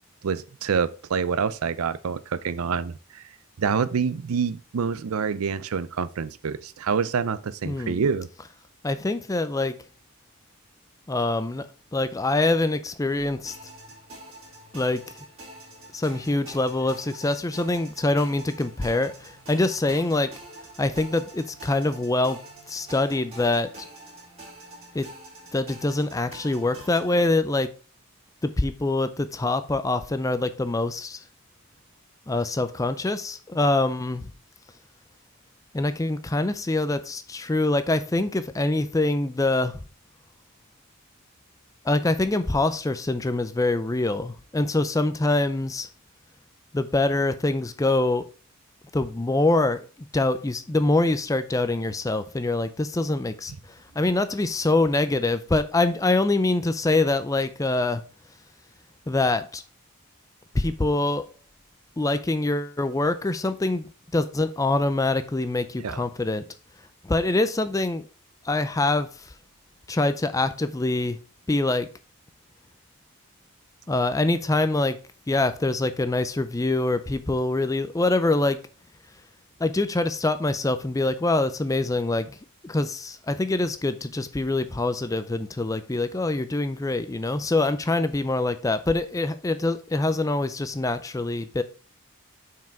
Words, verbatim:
was to play what else I got go cooking on, that would be the most gargantuan confidence boost. How is that not the same mm. for you? I think that like, um, like I haven't experienced like some huge level of success or something, so I don't mean to compare. I'm just saying like, I think that it's kind of well studied that it that it doesn't actually work that way, that like the people at the top are often are like the most uh, self-conscious. Um, and I can kind of see how that's true. Like, I think if anything, the, like, I think imposter syndrome is very real. And so sometimes the better things go, the more doubt you, the more you start doubting yourself and you're like, this doesn't make sense. I mean, not to be so negative, but I I only mean to say that like, uh, that people liking your work or something doesn't automatically make you yeah. confident. But it is something I have tried to actively be like, uh, anytime like, yeah, if there's like a nice review or people really, whatever, like, I do try to stop myself and be like, wow, that's amazing. Like, because I think it is good to just be really positive and to like be like, oh, you're doing great, you know? So I'm trying to be more like that, but it it it, does, it hasn't always just naturally been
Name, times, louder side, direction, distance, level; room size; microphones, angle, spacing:
voice 1, 0.2-3.2 3.6-8.3 65.8-66.0, right 6 dB, 70° right, 0.4 m, -27 dB
voice 2, 7.7-8.0 8.8-9.7 11.1-11.7 11.9-13.6 14.7-15.0 15.9-20.3 20.8-22.4 22.7-23.8 24.9-25.1 25.5-27.7 28.4-31.2 32.3-34.3 35.7-39.8 41.8-45.9 46.7-48.2 48.9-58.0 59.1-59.6 60.5-61.3 62.0-66.4 67.0-68.0 68.4-69.3 69.9-71.2 71.5-71.9 73.9-75.0 75.3-78.6 79.6-82.4 82.6-91.6, left 2 dB, 15° left, 0.4 m, -24 dB
sound 1, 13.5-27.2, right 1 dB, 25° right, 2.3 m, -46 dB
5.9 x 4.8 x 4.4 m
head